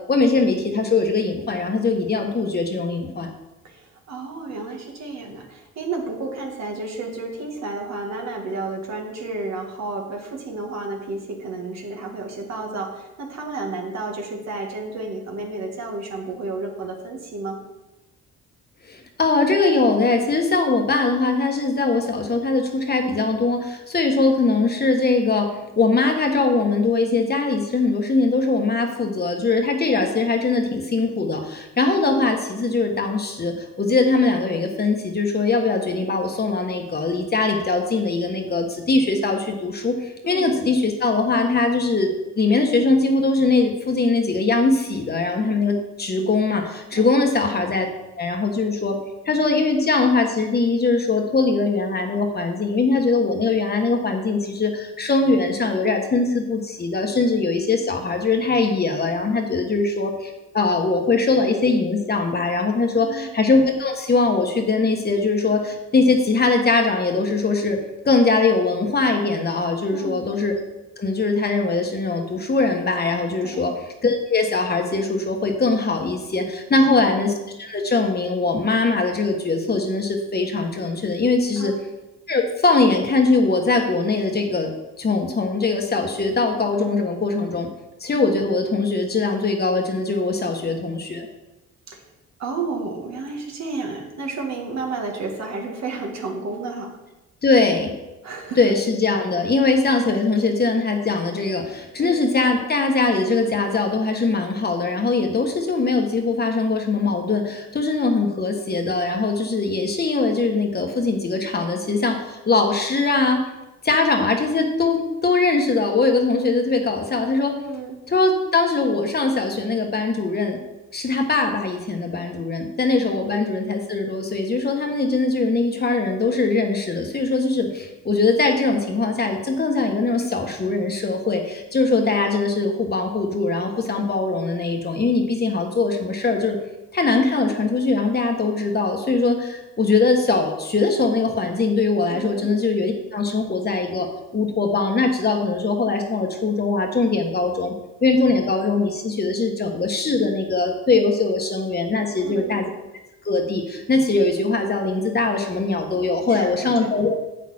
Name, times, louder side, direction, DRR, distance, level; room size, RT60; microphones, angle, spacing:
voice 1, 0.1-3.3 18.9-47.9 48.2-49.0 49.2-67.8 68.0-70.5 71.0-73.7 74.0-77.3 77.6-81.7 82.3-84.7 85.0-87.7 88.0-91.3 97.4-97.9 98.6-113.4 113.8-117.6 118.1-120.6 120.9-136.6 136.9-144.1 144.3-147.7 148.0-152.7 153.2-157.2, left 3 dB, 30° left, 3 dB, 1.3 m, -21 dB
voice 2, 3.6-17.6 22.9-23.3 31.9-32.3 40.2-40.6 45.7-45.8 46.9-47.3 62.9-63.3 69.9-70.3 73.4-73.7 76.7-77.1 81.6-81.7 91.9-92.0 92.4-96.9 98.2-98.8 102.0-102.4 117.6-118.0 123.2-123.5 142.1-142.5 152.2-152.6 156.3-156.9, right 3 dB, 60° right, 1 dB, 1.9 m, -32 dB
8.0 x 6.5 x 4.3 m, 1.0 s
cardioid pair, 90°, 30 cm